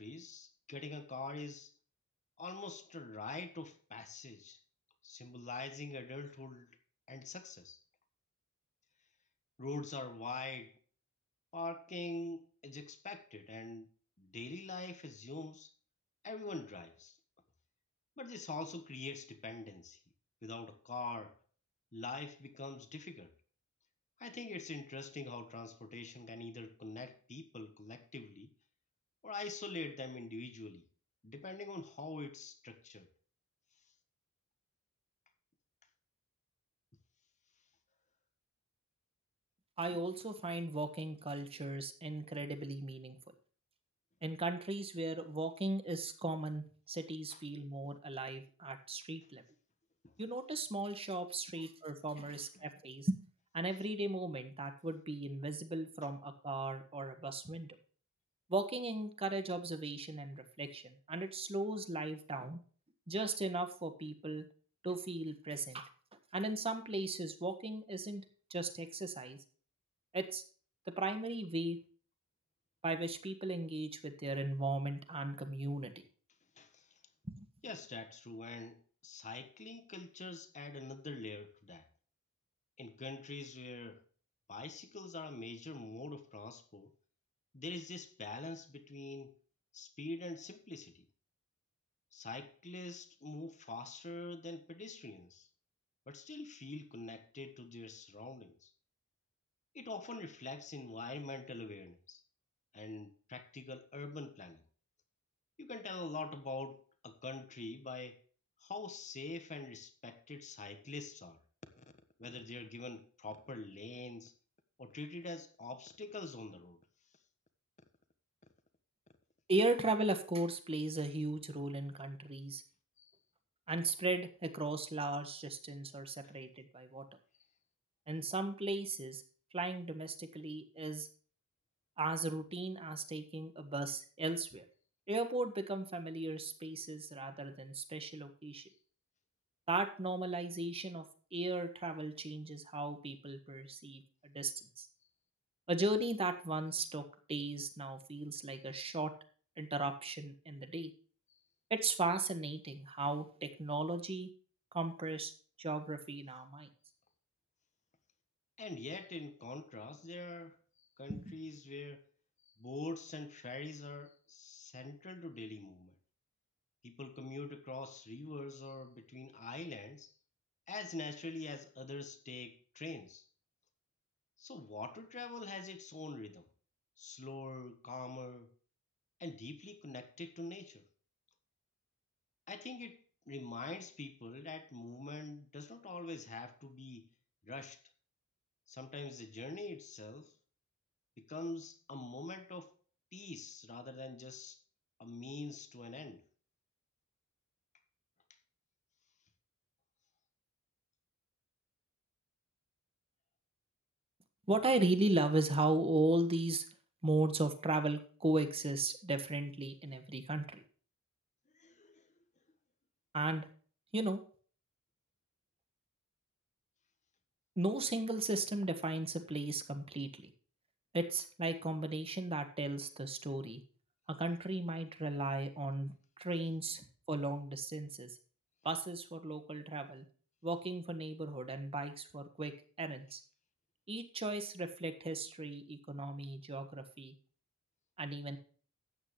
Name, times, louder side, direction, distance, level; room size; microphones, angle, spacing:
voice 1, 0.0-1.7 2.4-4.6 5.0-6.7 7.1-7.8 9.6-10.8 11.5-13.9 14.2-15.7 16.2-17.2 18.2-20.0 20.4-21.4 21.9-23.3 24.2-28.5 29.2-30.9 31.2-33.1 47.3-47.4 50.0-50.1 51.5-51.6 52.2-52.7 76.6-76.9 77.6-81.9 82.8-84.0 84.5-86.9 87.5-89.3 89.7-91.1 92.1-95.5 96.1-98.7 99.7-102.2 102.7-104.6 105.6-108.2 108.6-111.4 111.8-111.9 112.2-114.3 114.8-116.8 123.0-123.1 126.2-126.3 148.5-148.6 158.6-160.6 161.0-162.0 162.6-165.9 166.8-170.1 170.7-173.2 174.4-176.5 177.0-178.5 179.2-180.9 182.5-187.1 187.4-187.8 188.7-190.3 191.2-192.8 193.1-194.6 195.0-196.2 211.5-212.1, left 3 dB, 35° left, 1.3 m, -45 dB
voice 2, 39.8-43.2 44.2-49.4 50.2-53.2 53.5-57.7 58.5-62.6 63.1-64.4 64.8-65.9 66.3-68.2 68.5-69.4 70.1-70.4 71.0-71.8 72.8-76.0 77.3-77.5 119.5-122.6 123.7-127.0 128.1-129.2 129.5-131.1 132.0-134.7 135.1-138.6 139.7-141.0 141.3-144.0 144.3-144.9 145.7-149.1 149.6-150.9 151.7-154.3 154.7-155.3 155.6-156.7 161.1-161.2 204.5-206.6 207.0-210.6 213.1-213.5 213.9-214.2 217.6-220.3 220.9-223.6 224.1-228.1 228.6-230.0 230.4-233.2 233.9-237.1 238.0-238.4, right 2 dB, 25° right, 1.5 m, -37 dB
13.5 x 9.2 x 3.2 m
head